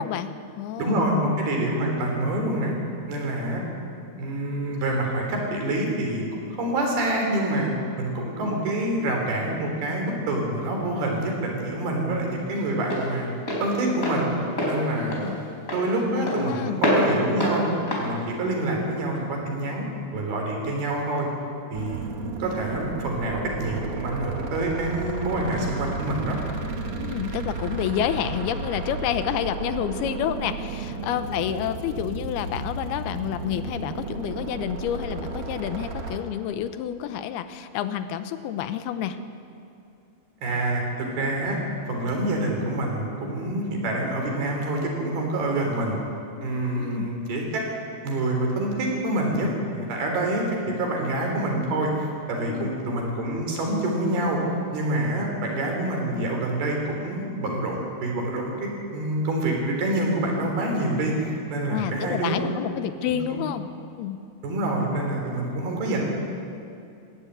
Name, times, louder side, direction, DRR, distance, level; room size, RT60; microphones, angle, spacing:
voice 1, 0.0-1.2 14.9-15.4 16.0-16.8 27.0-39.2 46.7-47.1 52.5-52.7 61.7-64.2, left 10 dB, 90° left, 10 dB, 2.8 m, -29 dB
voice 2, 0.8-2.8 3.1-3.6 4.2-7.7 8.0-13.3 13.6-14.3 14.6-15.3 15.7-17.7 18.0-19.9 20.1-21.3 21.7-26.4 40.4-41.6 41.9-46.0 46.4-47.6 48.0-54.4 54.7-62.5 63.3-63.4 64.4-66.0, right 1 dB, 80° right, 1 dB, 5.6 m, -26 dB
Walk footsteps, 10.6-19.3, equal, 20° left, 4.7 m, -28 dB
sound 1, 21.7-36.2, right 4 dB, 45° right, 2.3 m, -33 dB
19.5 x 15.0 x 9.6 m, 2.6 s
omnidirectional pair, 4.4 m